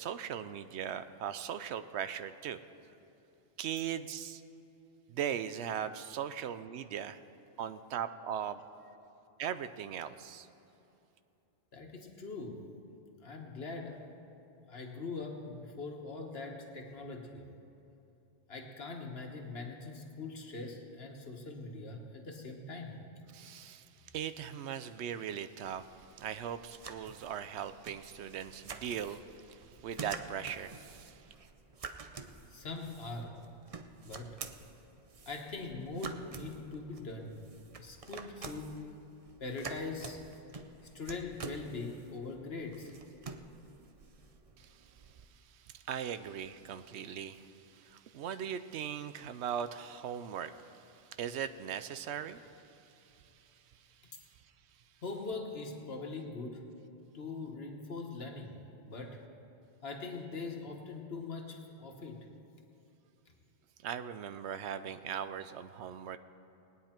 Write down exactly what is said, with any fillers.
social media, uh, social pressure too. Kids days have social media on top of everything else. That is true. I'm glad I grew up before all that technology. I can't imagine managing school stress and social media at the same time. It must be really tough. I hope schools are helping students deal with that pressure. Some are, but I think more need to be done. School should prioritize student well-being over grades. I agree completely. What do you think about homework? Is it necessary? Homework is probably good to reinforce learning, but I think there is often too much of it. I remember having hours of homework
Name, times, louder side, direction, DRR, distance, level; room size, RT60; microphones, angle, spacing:
voice 1, 0.0-2.6 3.6-4.4 5.1-7.2 7.6-8.6 9.4-10.5 23.3-31.3 44.6-45.1 45.4-53.4 63.8-66.2, right 9 dB, 90° right, 12 dB, 0.9 m, -39 dB
voice 2, 11.7-12.7 13.2-14.0 14.7-17.5 18.5-23.0 32.5-33.5 34.0-34.4 35.2-37.4 37.8-38.8 39.4-40.2 40.9-42.9 54.1-54.2 55.0-56.6 57.1-59.2 59.8-62.3, left 3 dB, 70° left, 2 dB, 1.6 m, -42 dB
sound 1, 25.6-45.3, right 4 dB, 40° right, 0.6 m, -49 dB
19.5 x 9.6 x 4.4 m, 2.9 s
omnidirectional pair, 1.1 m